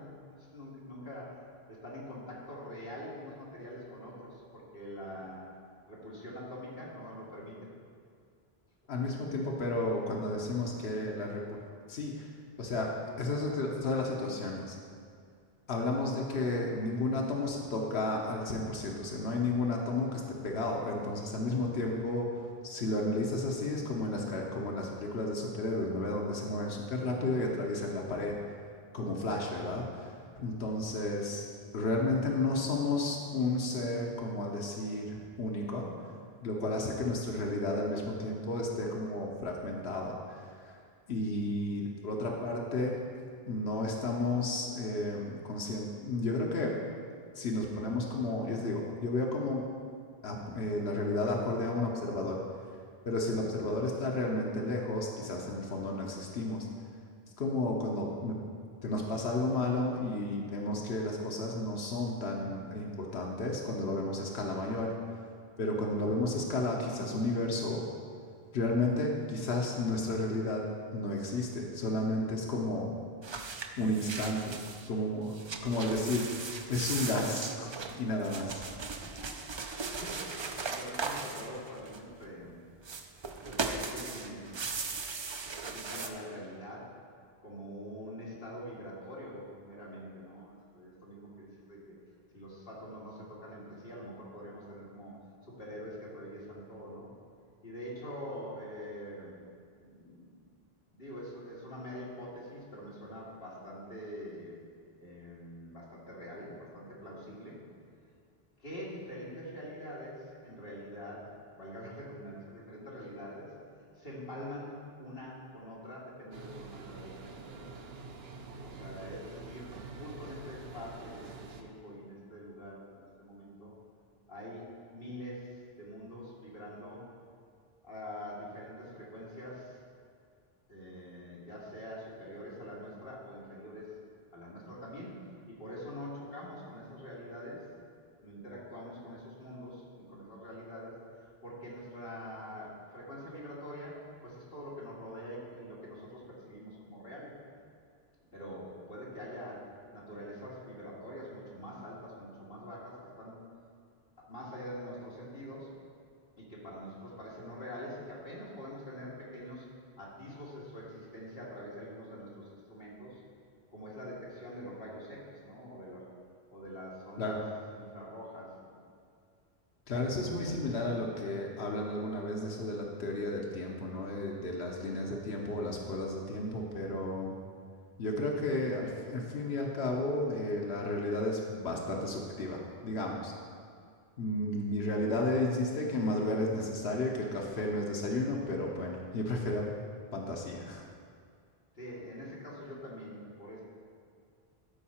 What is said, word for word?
nunca están en contacto real unos materiales con otros, porque la repulsión atómica no lo permite. Al mismo tiempo, pero cuando decimos que la repulsión... Sí, o sea, esa es otra de las situaciones. Hablamos de que ningún átomo se toca al cien por ciento, o sea, no hay ningún átomo que esté pegado. Entonces, al mismo tiempo, si lo analizas así, es como en las, como en las películas de superhéroes, ¿no? Donde se mueven súper rápido y atraviesan la pared como Flash, ¿verdad? Entonces, realmente no somos un ser, como al decir, único, lo cual hace que nuestra realidad al mismo tiempo esté como fragmentada. Y por otra parte, no estamos eh, conscientes. Yo creo que si nos ponemos como, les digo, yo veo como eh, la realidad acorde a un observador, pero si el observador está realmente lejos, quizás en el fondo no existimos. Es como cuando te nos pasa algo malo y vemos que las cosas no son tan importantes cuando lo vemos a escala mayor, pero cuando lo vemos a escala quizás universo, realmente quizás nuestra realidad no existe, solamente es como un instante, como, como decir, es un gas y nada más. Se empalman una con otra dependiendo de la materia. O sea, es decir, justo en este espacio, en este tiempo y en este lugar, en este momento, hay miles de mundos vibrando a diferentes frecuencias, eh, ya sea superiores a la nuestra o inferiores a la nuestra también, y por eso no chocamos con esas realidades, no interactuamos con esos mundos y con esas realidades, porque nuestra frecuencia migratoria pues es todo lo que nos rodea y lo que nosotros percibimos como real. Pero puede que haya naturalezas vibratorias mucho más altas, mucho más bajas, que están más allá de nuestros sentidos y que para nosotros parecen no reales y que apenas podemos tener pequeños atisbos de su existencia a través de algunos de nuestros instrumentos, como es la detección de los rayos X, ¿no? o, de la, o de las ondas infrarrojas. Claro, eso es muy similar a lo que hablan alguna vez de eso de la teoría del tiempo, ¿no? De, de las líneas de tiempo o las cuerdas de tiempo, pero yo creo que al, al fin y al cabo eh, la realidad es bastante subjetiva. Digamos, mi realidad insiste que madrugar es necesario y que el café no es desayuno, pero bueno, yo prefiero fantasía. Sí, en ese caso yo también, por eso.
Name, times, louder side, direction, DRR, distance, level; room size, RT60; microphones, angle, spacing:
voice 1, 0.0-5.4 5.9-7.7 79.0-82.6 83.4-84.7 85.6-86.9 87.4-92.0 92.3-95.1 95.4-97.1 97.6-99.4 99.8-100.3 100.9-104.5 105.0-107.6 108.6-113.5 114.0-117.9 118.6-123.7 124.3-127.0 127.8-129.8 130.7-134.0 134.3-137.7 138.2-147.3 148.3-149.7 149.9-153.4 154.2-155.7 156.4-159.7 160.0-163.2 163.7-166.0 166.5-167.4 167.7-168.8 191.8-193.6, equal, 65° left, -5 dB, 2.1 m, -45 dB
voice 2, 8.9-11.6 11.9-12.3 12.6-12.9 13.2-14.8 15.7-28.4 28.9-31.4 31.7-35.9 36.4-40.8 41.1-43.0 43.5-46.8 47.3-49.6 50.2-52.4 53.0-56.7 57.4-58.4 58.8-65.2 65.6-67.9 68.5-70.6 70.9-72.9 73.8-75.4 75.6-78.6 167.2-167.4 169.9-177.4 178.0-183.3 184.2-189.7 190.1-190.8, left 2 dB, 80° left, -1 dB, 1.1 m, -32 dB
sound 1, 73.2-74.9 75.2-82.2 82.8-86.1, right 4 dB, 45° right, 0.4 m, -38 dB
sound 2, 116.3-121.6, right 3 dB, 75° right, 0.9 m, -46 dB
13.0 x 4.7 x 4.3 m, 2.2 s
omnidirectional pair, 1.0 m